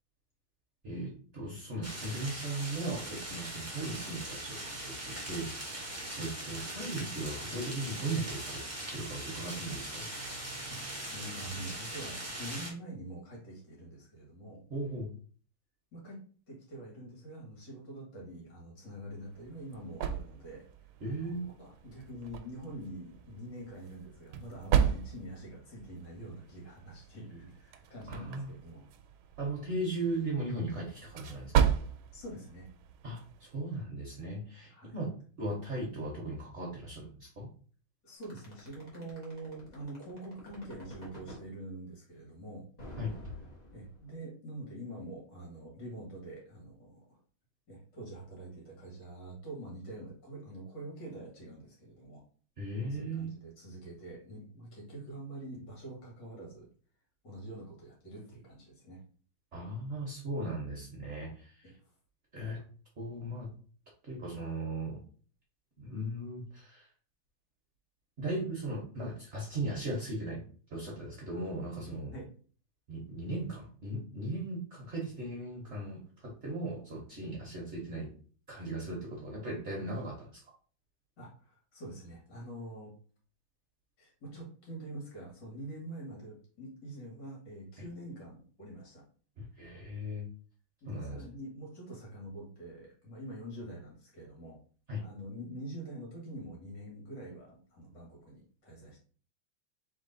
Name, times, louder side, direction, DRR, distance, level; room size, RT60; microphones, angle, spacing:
voice 1, 0.8-5.9 6.2-8.6 8.9-10.0 14.7-15.1 21.0-21.5 28.1-28.5 29.4-31.7 33.0-37.5 43.0-43.1 52.6-53.3 59.5-61.6 62.3-62.6 63.0-63.5 64.0-65.0 65.8-66.9 68.2-70.4 70.7-72.1 72.9-78.1 78.5-80.4 87.8-87.9 89.4-90.3 90.9-91.2 94.9-95.0, right 1 dB, 45° right, -3 dB, 1.1 m, -37 dB
sound 1, 1.8-12.7, right 1 dB, 10° right, 0.9 m, -41 dB
voice 2, 11.1-14.6 15.9-16.2 16.5-20.7 21.0-28.8 32.1-32.7 34.6-35.0 38.0-42.7 43.7-47.2 47.7-52.2 52.8-56.7 57.2-59.0 61.6-61.8 72.1-72.3 81.2-82.9 84.0-89.0 90.8-94.6 95.0-99.0, right 1 dB, 60° left, -2 dB, 2.4 m, -45 dB
sound 2, 19.1-33.6, right 8 dB, 85° right, 1.4 m, -35 dB
sound 3, 38.2-41.4 42.8-44.2, left 1 dB, 20° left, 1.4 m, -48 dB
3.6 x 3.4 x 3.9 m, 0.42 s
omnidirectional pair, 2.2 m